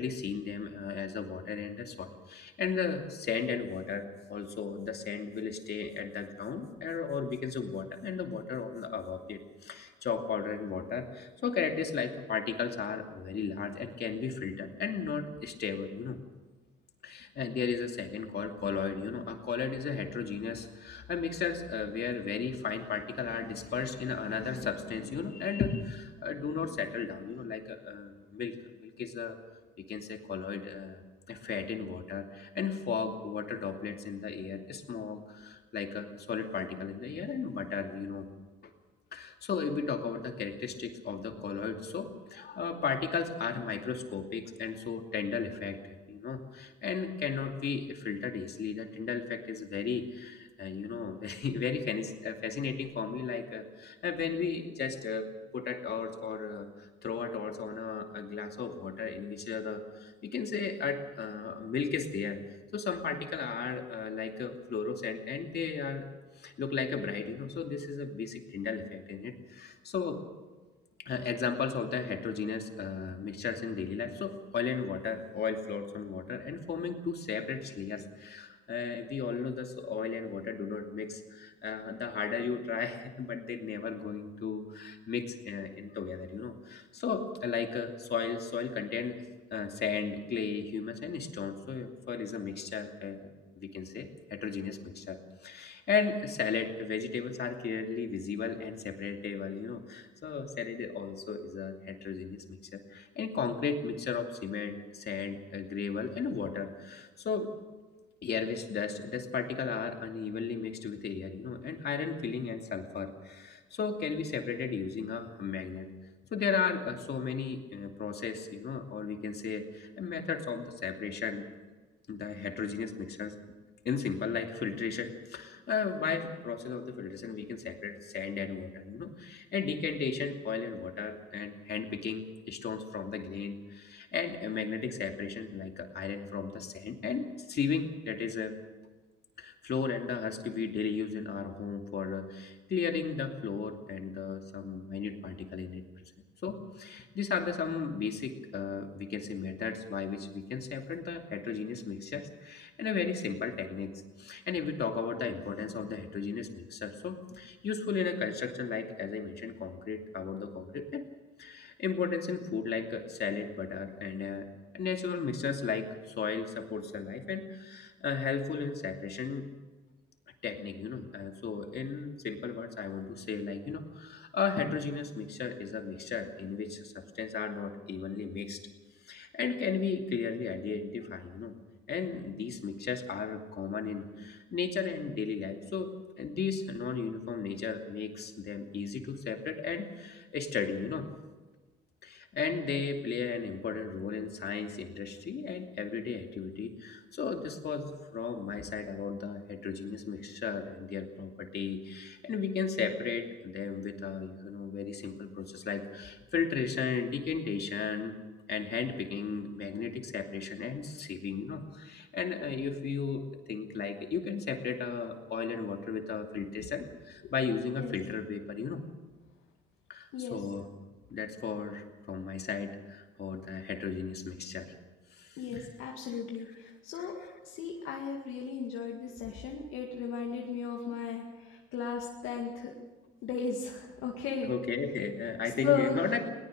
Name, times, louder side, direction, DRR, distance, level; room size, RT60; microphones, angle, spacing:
voice 1, 0.0-16.2 17.0-29.4 29.9-31.0 31.3-38.3 39.1-62.4 62.7-66.1 66.4-70.2 71.0-89.2 89.5-93.3 93.6-107.5 108.2-115.9 116.3-121.5 122.1-123.4 123.8-138.5 139.4-145.8 146.4-161.0 161.4-164.5 164.7-169.4 170.4-178.6 179.1-181.5 181.9-191.1 192.0-208.2 208.5-218.9 219.9-220.6 221.1-224.7 225.1-225.7 227.0-227.4 234.5-236.3, left 6 dB, 50° left, 4 dB, 2.6 m, -35 dB
voice 2, 225.4-227.1 227.4-232.7 233.2-234.5 235.6-236.1, left 6 dB, 80° left, 0 dB, 2.1 m, -35 dB
21.0 x 19.0 x 6.6 m, 1.3 s
supercardioid pair, 75°, 21 cm